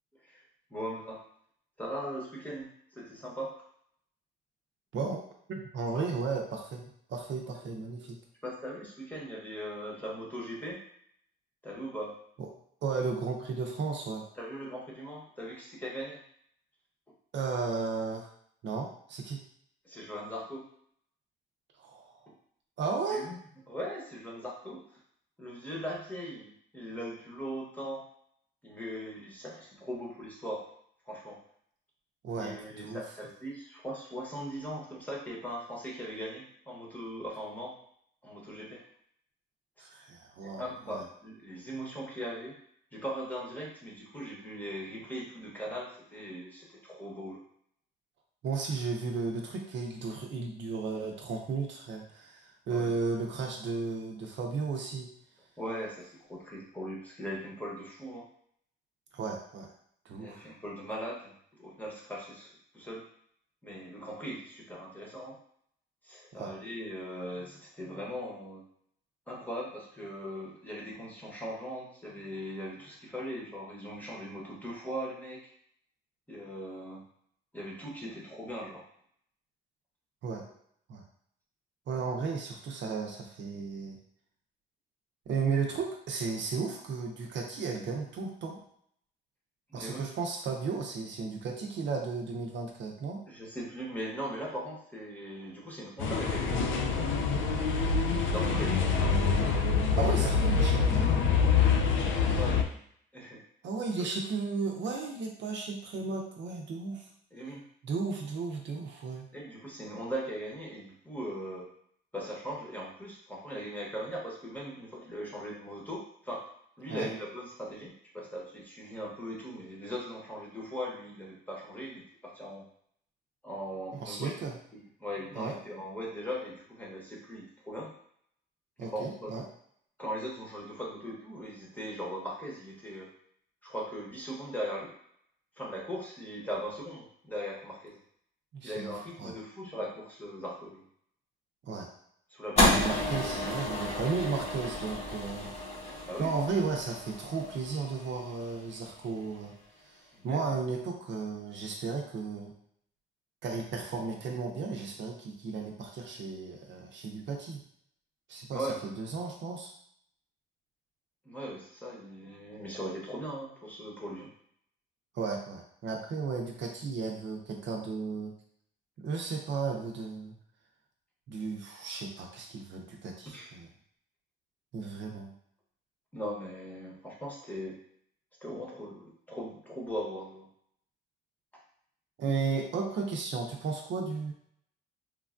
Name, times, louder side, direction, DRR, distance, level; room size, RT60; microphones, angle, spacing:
voice 1, 0.7-1.2 1.8-3.5 5.9-6.1 8.4-10.9 11.6-12.2 14.4-16.2 19.8-20.7 23.1-25.0 25.4-28.0 28.6-30.6 31.1-31.4 32.4-37.8 38.2-38.8 40.4-42.6 42.9-47.4 52.7-52.9 55.6-58.2 60.1-63.0 63.6-65.4 66.0-68.7 69.3-75.5 76.3-77.1 77.5-78.8 89.7-90.0 93.3-96.8 98.2-99.1 101.4-101.7 102.0-102.8 103.1-103.4 107.3-107.6 109.3-111.7 112.1-116.5 116.8-122.7 123.4-124.3 124.7-127.9 128.8-129.3 130.0-133.1 133.6-134.9 135.6-138.0 138.6-140.9 142.3-142.8 146.0-146.3 150.1-150.6 158.5-159.0 161.2-164.3 173.3-173.5 176.1-177.8 178.4-180.5, equal, 10° left, -3 dB, 1.0 m, -39 dB
voice 2, 5.5-8.2 12.4-12.5 12.8-14.3 17.3-18.3 18.6-19.4 21.8-22.3 22.8-23.3 32.2-33.0 39.8-41.0 48.4-55.1 59.1-59.7 60.1-60.5 66.3-66.5 80.2-80.4 80.9-81.0 81.9-84.0 85.3-88.6 89.7-93.2 99.9-101.1 103.6-107.0 107.8-109.3 116.9-117.1 123.9-124.6 125.4-125.6 128.8-129.4 138.5-139.3 141.6-141.9 142.6-145.5 146.2-149.5 150.2-152.5 153.4-157.6 158.3-159.7 165.1-168.4 169.0-170.3 171.3-173.7 174.7-175.3 182.2-184.3, right 4 dB, 65° right, 1 dB, 0.6 m, -34 dB
sound 1, 96.0-102.6, left 5 dB, 75° left, 0.4 m, -26 dB
sound 2, 142.6-148.9, left 1 dB, 30° left, 1.0 m, -31 dB
3.2 x 2.2 x 2.4 m, 0.65 s
cardioid pair, 90°, 20 cm